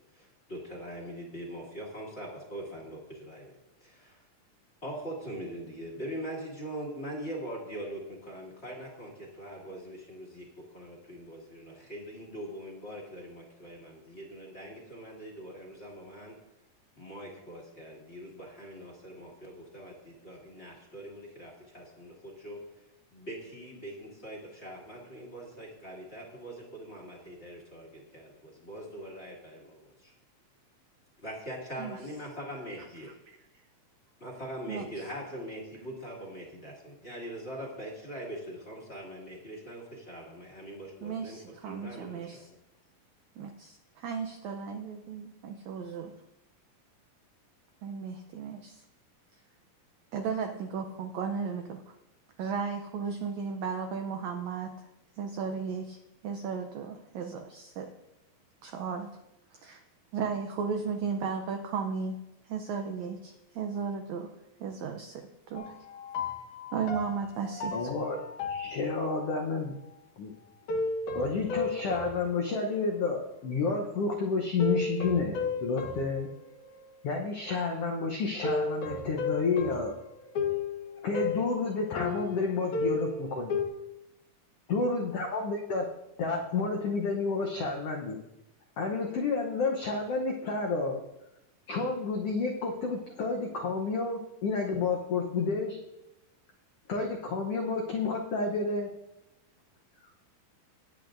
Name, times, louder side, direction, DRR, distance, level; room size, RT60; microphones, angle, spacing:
voice 1, 0.1-4.2 4.8-16.3 16.9-22.6 23.1-30.1 31.2-33.1 34.2-42.6, equal, 25° left, -2 dB, 1.8 m, -42 dB
voice 2, 33.0-33.4 34.7-34.9 41.0-42.5 43.4-46.1 47.8-48.8 50.1-51.9 52.4-54.9 55.2-56.0 56.2-57.9 58.6-59.1 59.5-59.8 60.1-62.2 62.5-64.3 64.6-65.8 66.7-67.9, right 6 dB, 80° right, 4 dB, 1.6 m, -35 dB
sound 1, 65.5-69.4 70.7-73.2 73.7-73.8 74.6-77.1 78.4-83.7, left 3 dB, 65° left, 2.6 m, -34 dB
voice 3, 67.7-68.2 68.5-69.7 70.2-70.3 71.1-76.3 77.0-79.9 81.0-83.5 84.7-85.9 86.2-88.2 88.8-91.0 91.7-95.8 96.9-98.9 100.0-100.1, left 4 dB, 80° left, 1 dB, 1.3 m, -30 dB
19.5 x 8.1 x 2.6 m, 0.90 s
omnidirectional pair, 4.0 m